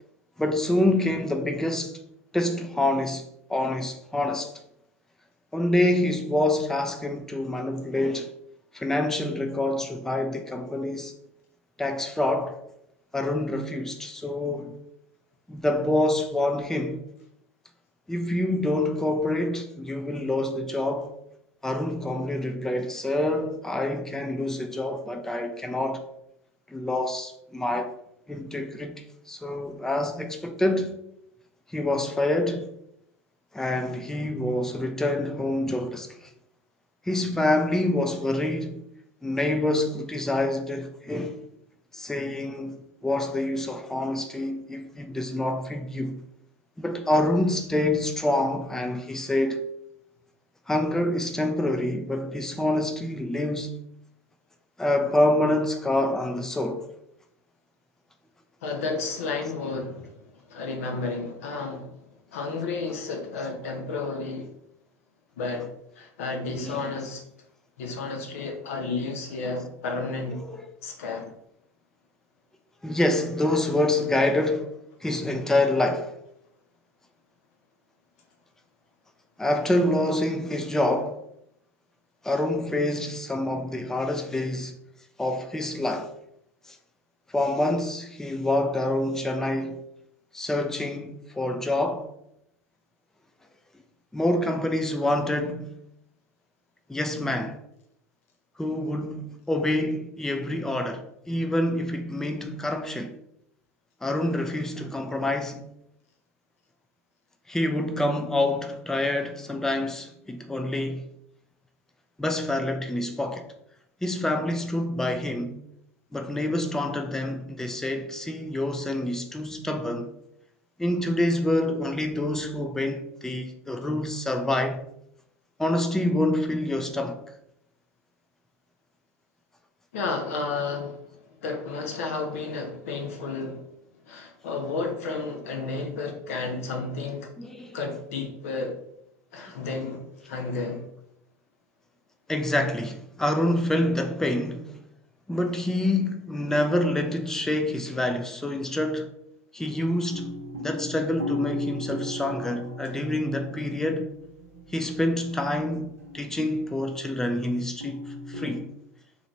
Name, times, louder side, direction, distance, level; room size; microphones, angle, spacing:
voice 1, 0.4-2.0 2.3-4.6 5.5-8.3 8.7-11.1 11.8-12.6 13.1-14.7 15.5-17.0 18.1-21.1 21.6-26.1 26.7-27.9 28.3-28.9 29.3-31.0 31.7-32.7 33.5-36.3 37.0-38.8 39.2-41.4 41.9-46.2 46.8-49.6 50.7-53.8 54.8-56.9 66.6-66.9 70.3-70.6 72.8-74.7 75.0-76.2 79.4-81.2 82.2-84.8 85.2-86.1 86.7-86.8 87.3-89.8 90.3-92.1 94.1-95.7 96.9-97.6 98.6-103.1 104.0-105.7 107.5-111.1 112.2-113.5 114.0-115.6 116.1-120.1 120.8-124.8 125.6-127.2 137.4-137.8 142.3-144.8 145.3-149.1 149.5-150.3 150.6-154.1 154.7-158.7, left 1 dB, 5° left, 0.4 m, -27 dB
voice 2, 58.6-62.0 62.3-64.5 65.4-67.2 67.8-70.4 70.8-71.3 129.9-131.1 131.4-133.6 134.0-137.3 137.7-138.8 139.3-140.9 152.8-153.0, left 3 dB, 70° left, 0.8 m, -32 dB
sound 1, 150.1-154.1 154.4-156.7 157.8-158.6, left 1 dB, 90° right, 0.5 m, -36 dB
4.0 x 2.9 x 3.1 m
hypercardioid pair, 80°, 8 cm